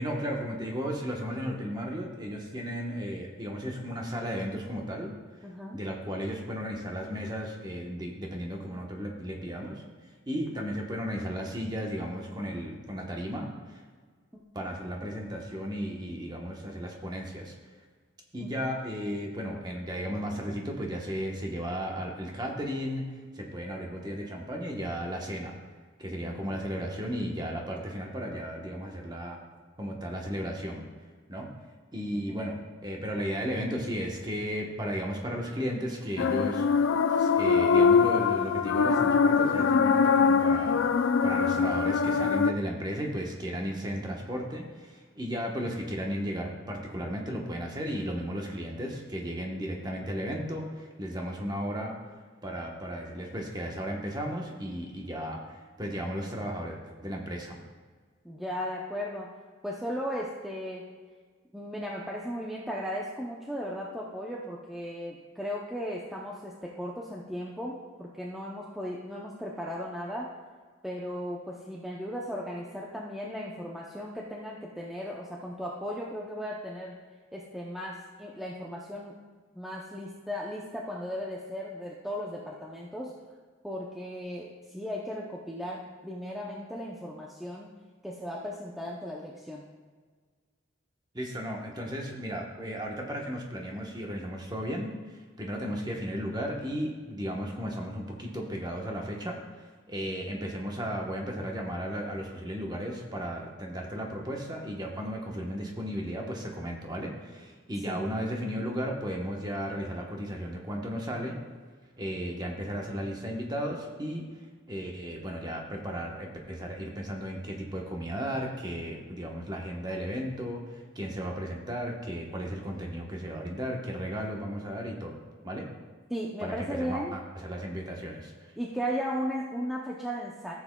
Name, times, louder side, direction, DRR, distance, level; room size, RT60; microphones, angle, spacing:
voice 1, 0.0-9.8 10.3-13.8 14.5-17.5 18.3-25.5 26.0-29.4 29.8-30.8 31.3-31.5 31.9-36.7 37.1-40.9 41.2-52.1 52.4-57.6 91.1-111.4 112.0-114.2 114.7-125.2 125.4-125.7 126.4-128.5, equal, 20° right, 0 dB, 1.0 m, -35 dB
voice 2, 5.4-5.8 14.3-14.4 18.4-18.5 26.2-26.5 32.1-32.3 58.2-59.3 59.6-60.9 61.5-70.4 70.8-77.0 77.3-79.1 79.5-83.1 83.6-87.7 88.0-89.6 107.9-108.0 126.1-127.2 128.6-130.5, equal, ahead, -4 dB, 0.5 m, -36 dB
sound 1, 36.2-42.5, left 5 dB, 70° left, 0.3 m, -23 dB
14.5 x 7.2 x 2.2 m, 1.5 s
head